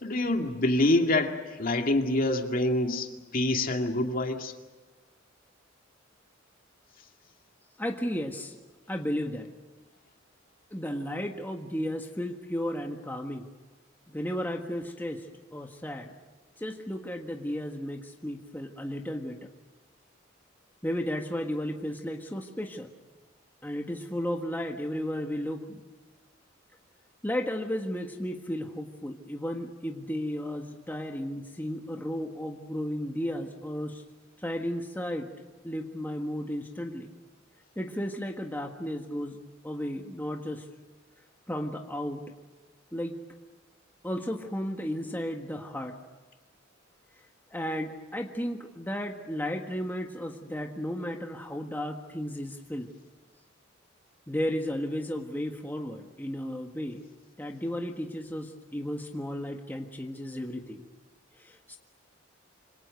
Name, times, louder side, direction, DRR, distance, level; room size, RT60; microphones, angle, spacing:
voice 1, 0.0-4.5, left 2 dB, 45° left, 4 dB, 2.3 m, -26 dB
voice 2, 7.8-8.5 8.9-9.5 10.7-13.5 14.1-16.1 16.6-19.5 20.8-22.9 23.6-25.8 27.2-34.0 34.4-35.3 35.6-37.1 37.7-40.7 41.5-42.2 42.9-43.1 44.0-46.0 47.5-52.9 54.3-57.0 57.4-60.9 61.4-61.8, equal, 10° left, 2 dB, 1.6 m, -34 dB
27.5 x 25.5 x 6.6 m, 1.3 s
head